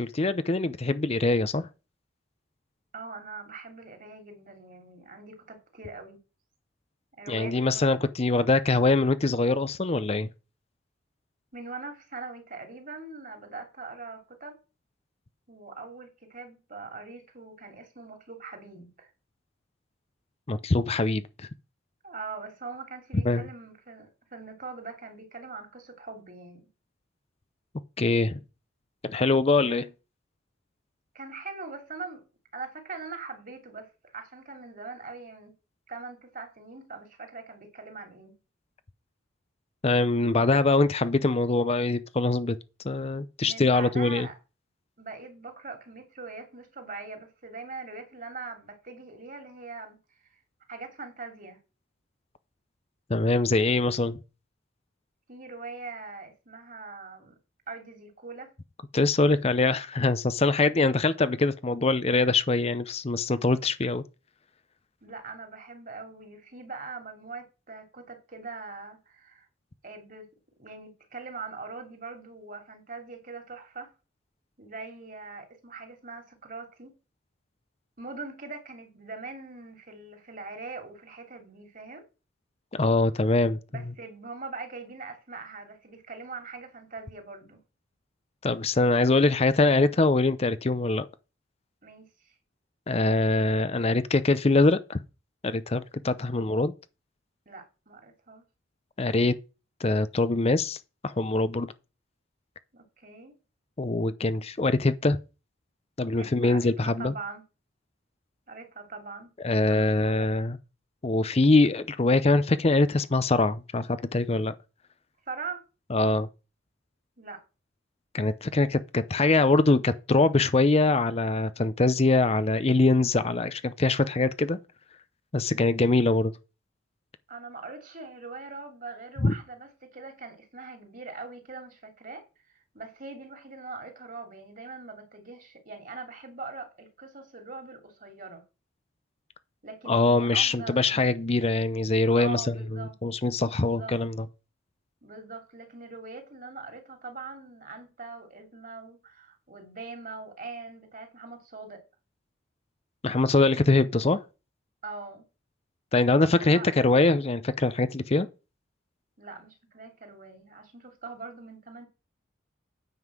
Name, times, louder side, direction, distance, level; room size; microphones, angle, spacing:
voice 1, 0.0-1.6 7.3-10.3 20.5-21.5 23.3-23.5 28.0-28.4 29.0-29.8 39.8-42.6 42.8-44.3 53.1-54.2 58.9-64.0 82.7-83.6 88.4-91.1 92.9-95.0 95.4-96.7 99.0-99.3 99.8-101.7 103.8-105.2 106.0-107.1 109.4-110.6 111.0-114.5 115.9-116.3 118.1-124.6 125.3-126.3 129.2-129.3 139.9-142.6 143.0-144.1 153.0-154.2 155.9-158.3, left 3 dB, 30° left, 0.6 m, -23 dB
voice 2, 2.9-6.2 7.2-8.0 11.5-14.6 15.5-19.1 22.0-26.6 29.6-29.9 31.1-32.2 32.5-35.5 35.9-38.4 43.4-44.3 45.0-50.4 50.7-51.6 55.3-57.4 57.7-58.5 65.0-69.5 69.8-70.3 70.6-73.9 74.6-76.9 78.0-82.0 83.7-87.6 91.8-92.3 96.0-96.2 97.5-98.4 102.7-103.3 106.1-107.4 108.5-109.3 109.6-110.3 115.3-115.6 117.2-117.4 127.3-132.2 132.5-138.4 139.6-141.0 142.2-143.0 143.5-144.0 145.0-151.8 154.8-155.2 156.3-156.7 159.2-161.9, right 4 dB, 45° right, 2.9 m, -42 dB
9.5 x 5.4 x 7.5 m
head